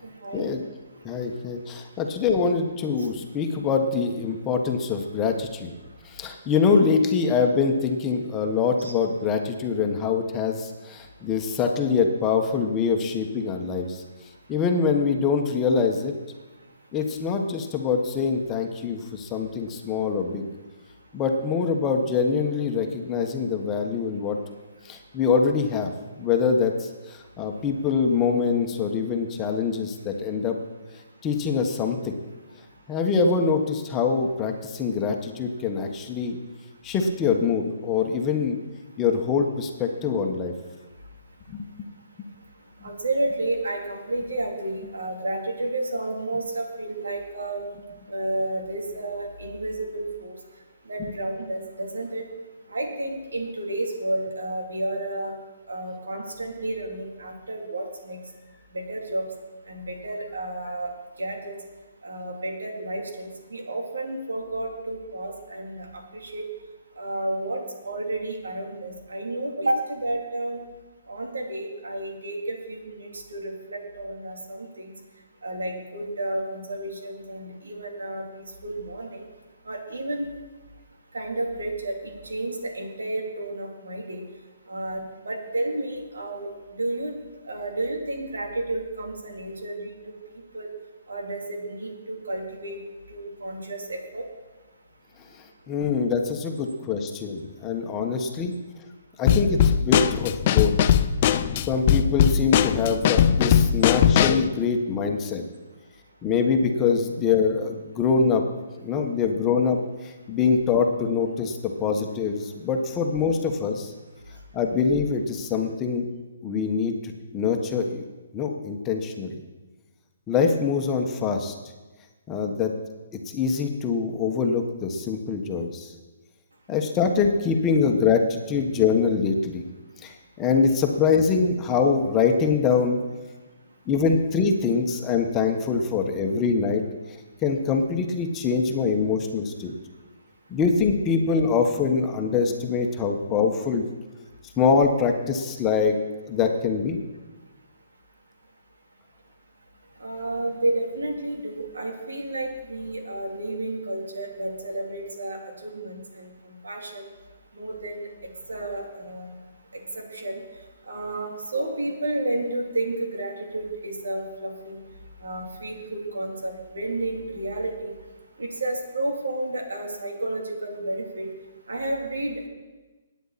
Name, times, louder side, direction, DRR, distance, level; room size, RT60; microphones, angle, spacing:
voice 1, 1.0-5.7 6.0-14.0 14.5-16.1 16.9-20.4 21.1-24.4 24.8-25.9 26.2-30.6 31.2-32.1 32.9-36.4 36.8-38.6 39.0-40.5 41.5-41.7 95.7-98.5 99.2-100.8 101.7-105.4 106.2-108.4 108.8-113.9 114.5-116.0 116.4-118.0 118.3-119.3 120.3-121.5 122.3-122.7 123.3-125.9 126.7-129.6 130.0-133.0 133.9-136.9 137.4-139.7 140.5-143.9 144.6-146.0 146.3-147.0, left 5 dB, 20° left, 4 dB, 1.4 m, -24 dB
voice 2, 42.8-47.6 48.1-50.4 50.9-52.2 52.7-55.3 55.7-58.2 58.7-59.3 59.7-60.9 61.2-61.6 62.0-66.5 67.0-70.6 71.1-74.9 75.4-79.2 79.7-80.3 81.1-84.2 84.7-87.1 87.5-90.7 91.1-92.8 93.1-94.2 150.0-157.1 157.5-158.1 158.5-159.3 160.1-160.4 160.9-164.8 165.2-167.9 168.4-171.3 171.7-172.5, right 1 dB, 85° right, 1 dB, 3.3 m, -31 dB
Drum kit / Snare drum, 99.3-104.5, left 9 dB, 40° left, 0.6 m, -20 dB
17.0 x 9.5 x 4.3 m, 1.2 s
hypercardioid pair, 145°, 0 cm